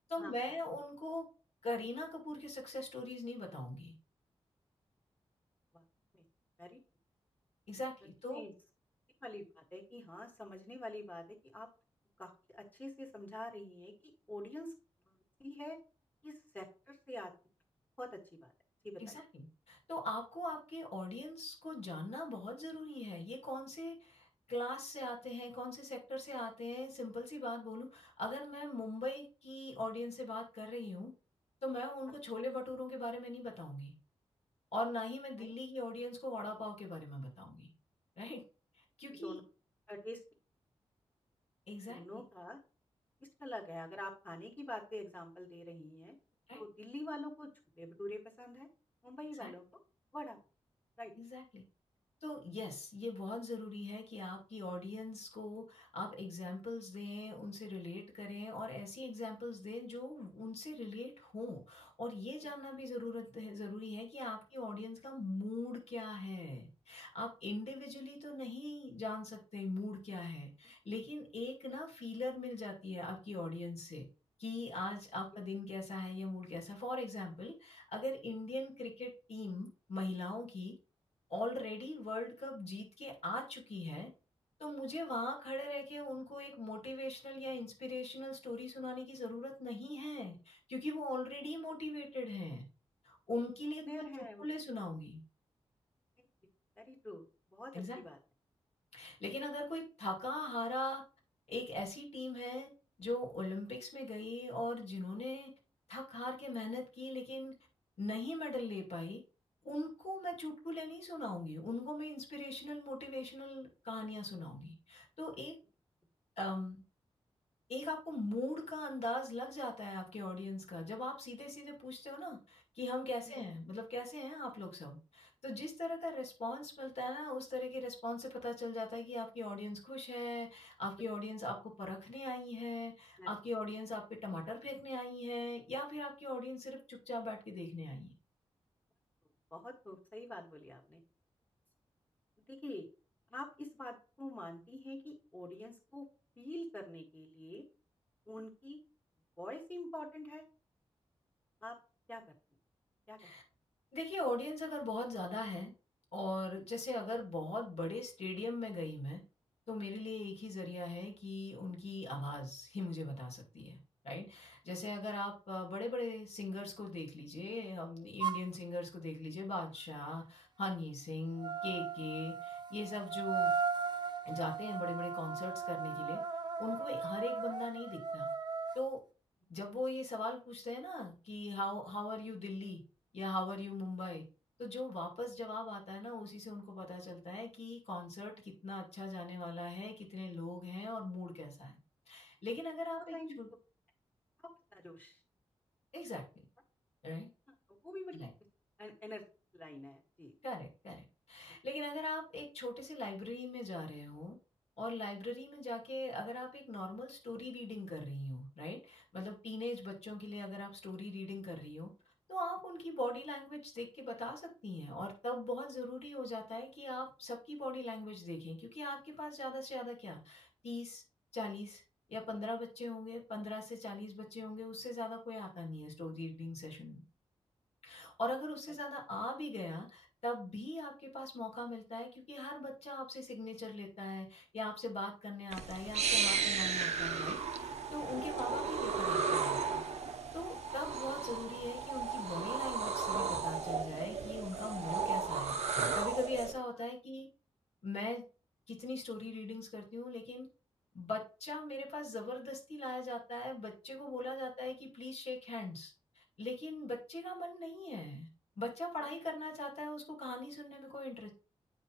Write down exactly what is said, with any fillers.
तो हाँ। मैं उनको करीना कपूर की सक्सेस स्टोरीज़ नहीं बताऊँगी। वाक़ई में वेरी एग्ज़ैक्टली सच तो में सीखने वाली बात है कि हाँ, समझने वाली बात है कि आप काफ़ी अच्छे से समझा रही हैं कि ऑडियंस कौन-सी है, किस सेक्टर से आती है। बहुत अच्छी बात है। जी बताइए? एग्ज़ैक्टली तो आपको आपके ऑडियंस को जानना बहुत ज़रूरी है। ये कौन से क्लास से आते हैं, कौन से सेक्टर से आते हैं, सिंपल सी बात बोलूँ, अगर मैं मुंबई की ऑडियंस से बात कर रही हूँ, तो मैं हाँ, उनको छोले-भटूरों के बारे में नहीं बताऊँगी और ना ही मैं नहीं, दिल्ली की ऑडियंस को वड़ा पाव के बारे में बताऊँगी, राइट? ये दोनों क्योंकि का टेस्ट दोनों एग्ज़ैक्टली, का टेस्ट अलग है। अगर आप खाने की बात पे एग्ज़ाम्पल दे रही हैं, तो राइट? दिल्ली वालों को छोले-भटूरे पसंद है, मुंबई वालों एग्ज़ैक्टली, को वड़ा। Right, exactly. तो यस, ये बहुत ज़रूरी है कि आपकी ऑडियंस को आप एग्ज़ाम्पल्स दें, उनसे रिलेट करें और ऐसी एग्ज़ाम्पल्स दें जो उनसे रिलेट हों। और ये जानना भी ज़रूरत है ज़रूरी है कि आपकी ऑडियंस का मूड क्या है? आप इंडिविजुअली तो नहीं जान सकते मूड क्या है, लेकिन एक ना फीलर मिल जाती है आपकी ऑडियंस से कि आज आपका दिन कैसा है या मूड कैसा है। फॉर एग्ज़ाम्पल अगर इंडियन क्रिकेट टीम महिलाओं की ऑलरेडी वर्ल्ड कप जीत के आ चुकी है, तो मुझे वहाँ खड़े रह के उनको एक मोटिवेशनल या इंस्पिरेशनल स्टोरी सुनाने की ज़रूरत नहीं है, क्योंकि वो ऑलरेडी मोटिवेटेड हैं। उनके लिए तो विनर मैं है चुटकुले सुनाऊँगी। वेरी ट्रू, बहुत अच्छी एग्ज़ैक्ट बात है। लेकिन अगर कोई थका-हारा एक ऐसी टीम है जो ओलंपिक्स में गई और जिन्होंने थक-हार के मेहनत की लेकिन नहीं मेडल ले पाई, उनको मैं चुटकुले नहीं सुनाऊँगी, उनको मैं इंस्पिरेशनल, मोटिवेशनल कहानियाँ सुनाऊँगी। तो एक अम, एक आपको मूड का अंदाज़ लग जाता है आपके ऑडियंस का, जब आप सीधे-सीधे पूछते हो ना कि हम कैसे हुँ, हैं? मतलब कैसे हैं आप लोग सब? तो जिस तरह का रिस्पॉन्स मिलता है ना, उस तरह के रिस्पॉन्स से पता चल जाता है कि आपकी ऑडियंस खुश है, आपकी ऑडियंस आपको परखने आई है, मैं आपकी ऑडियंस आप पे टमाटर फेंकने आई है या फिर आपकी ऑडियंस सिर्फ़ चुपचाप बैठ के देखने आई है। बहुत खूब, सही बात बोली आपने। देखिए, आप इस बात को मानती हैं कि ऑडियंस को फ़ील करने के लिए उनकी वॉइस इम्पोर्टेंट है? आप क्या करती हैं? क्या कहती हैं? देखिए ऑडियंस अगर बहुत ज़्यादा है और जैसे अगर बहुत बड़े स्टेडियम में गई मैं, तो मेरे लिए एक ही ज़रिया है कि उनकी आवाज़ ही मुझे बता सकती है, राइट? जैसे अगर आप बड़े-बड़े सिंगर्स को देख लीजिए, हम इंडियन सिंगर्स को देख लीजिए, बादशाह, हनी सिंह, केके, ये सब जो जाते हैं बड़े-बड़े कॉन्सर्ट्स करने के लिए, उनको हर एक बंदा नहीं दिखता। तो जब वो ये सवाल पूछते हैं ना कि how how are you Delhi या हाउ आर यू मुंबई? तो जो वापस जवाब आता है ना उसी से उनको पता चलता है कि कॉन्सर्ट कितना अच्छा जाने वाला है, कितने लोग हैं और मूड कैसा है। लेकिन अगर आप एक लाइन छो तो आपका जोश। Exactly, right? हाँ, वो भी मतलब राइट। एन एनर्जी लाइन है। जी। Correct, correct. लेकिन अगर आप एक छोटे से लाइब्रेरी में जा रहे हो और लाइब्रेरी में जाके अगर आप एक नॉर्मल स्टोरी रीडिंग कर रही हो, राइट? मतलब टीनेज बच्चों के लिए अगर आप स्टोरी रीडिंग कर रही हो, तो आप उनकी बॉडी लैंग्वेज देख के बता सकती हैं और तब बहुत ज़रूरी हो जाता है कि आप सबकी बॉडी लैंग्वेज देखें क्योंकि आपके पास ज़्यादा से ज़्यादा क्या तीस, चालीस या पंद्रह बच्चे होंगे, पंद्रह से चालीस बच्चे होंगे, उससे ज़्यादा कोई आता नहीं है स्टोरी रीडिंग सेशन में। और अगर उससे ज़्यादा आ भी गया, तब भी आपके पास मौका मिलता है क्योंकि हर बच्चा आपसे सिग्नेचर लेता है या आपसे बात करने आता है या आपको हाथ मिलाने आता है, राइट? तो उनके माँ-बाप भी लेकर आते हैं आपको। तो तब बहुत ज़रूरी है कि उनकी बॉडी लैंग्वेज से भी पता चल जाए कि उनका मूड कैसा है। कभी-कभी ऐसा होता है कि मैं कितनी स्टोरी रीडिंग्स करती हूँ, लेकिन बच्चा मेरे पास ज़बरदस्ती लाया जाता है, बच्चे को बोला जाता है कि प्लीज़ शेक हैंड्स, लेकिन बच्चे का मन नहीं है। बच्चा पढ़ाई करना चाहता है, उसको कहानी सुनने में कोई इंटरेस्ट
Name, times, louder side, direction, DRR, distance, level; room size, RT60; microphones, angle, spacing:
voice 1, 0.1-1.2 1.6-3.9 7.7-8.4 19.0-31.1 31.6-33.9 34.7-37.7 38.2-38.4 39.0-39.4 41.7-42.0 46.5-46.6 49.4-49.5 51.2-51.6 52.2-74.1 74.4-80.7 81.3-84.1 84.6-92.6 93.0-95.2 97.7-98.1 98.9-101.0 101.5-102.7 103.0-105.5 105.9-107.6 108.0-109.2 109.6-115.5 116.4-116.8 117.7-138.1 153.2-153.4 153.9-155.7 156.1-159.2 159.7-163.8 164.0-173.5 174.3-178.3 178.7-179.0 179.5-182.8 183.1-184.2 184.6-191.8 192.1-193.5 195.9-196.2 197.0-197.3 198.1-198.3 200.4-204.4 204.8-211.9 212.3-221.0 221.3-221.8 222.1-227.0 227.8-239.8 240.3-247.3 247.8-248.2 248.7-250.5 250.9-258.3 258.6-261.3, left 2 dB, 75° left, 0 dB, 2.2 m, -41 dB
voice 2, 9.2-11.7 12.2-13.9 14.3-14.7 15.1-15.8 16.2-17.3 18.0-18.5 18.8-19.2 35.4-35.5 39.2-39.4 39.9-40.2 41.9-42.6 43.2-46.2 46.5-47.5 47.8-48.7 49.0-49.6 50.1-50.4 51.0-51.1 75.3-75.4 93.9-94.4 96.8-98.2 123.3-123.5 133.2-133.3 139.5-141.0 142.4-142.9 143.3-146.1 146.4-147.6 148.3-148.8 149.4-150.4 151.6-151.8 152.1-152.2 153.1-153.3 192.9-193.4 194.7-195.2 197.8-198.2 198.8-199.2 199.5-200.3 201.5-201.6 259.0-259.1, left 1 dB, 15° left, 0 dB, 1.7 m, -47 dB
sound 1, 168.2-168.5 171.4-178.8, right 5 dB, 40° right, 0.4 m, -37 dB
sound 2, 235.5-246.5, right 5 dB, 90° right, 0.8 m, -35 dB
9.1 x 4.9 x 3.0 m, 0.36 s
wide cardioid pair, 135°, 11 cm